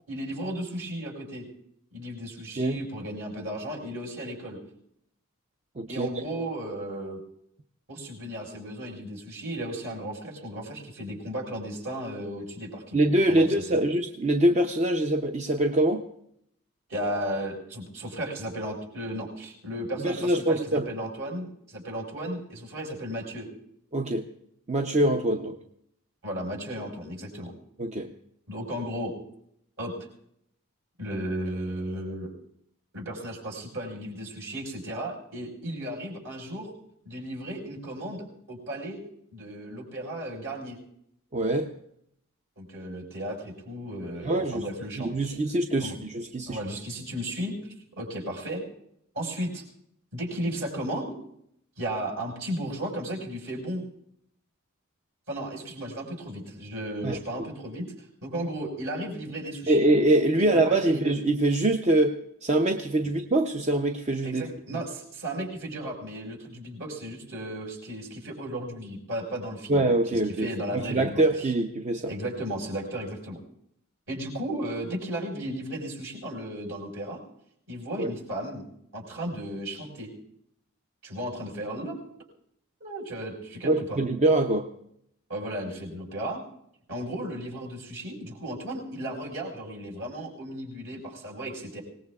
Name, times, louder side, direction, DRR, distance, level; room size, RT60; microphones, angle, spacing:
voice 1, 0.1-1.5 1.9-4.6 5.9-7.2 7.9-13.0 13.3-13.8 16.9-23.5 26.2-27.5 28.5-29.1 29.8-29.9 31.0-32.3 32.9-36.7 37.1-39.0 39.3-40.8 42.6-45.4 45.8-45.9 46.5-47.5 48.0-48.6 49.1-49.6 50.1-51.1 51.8-53.8 55.3-57.9 58.2-59.9 60.3-61.1 63.0-63.1 64.2-69.8 70.1-71.5 72.1-73.4 74.1-77.2 77.7-78.7 78.9-80.1 81.0-82.0 82.8-84.0 85.3-86.4 86.9-91.8, right 1 dB, 65° right, -1 dB, 5.4 m, -35 dB
voice 2, 5.8-6.1 12.9-16.0 20.0-20.9 23.9-24.3 24.7-25.6 27.8-28.1 41.3-41.7 44.2-44.7 45.0-46.6 57.0-57.2 59.7-64.4 69.7-72.1 78.0-78.1 83.6-84.7, right 1 dB, 35° right, 5 dB, 0.7 m, -24 dB
25.5 x 18.5 x 2.4 m, 0.74 s
head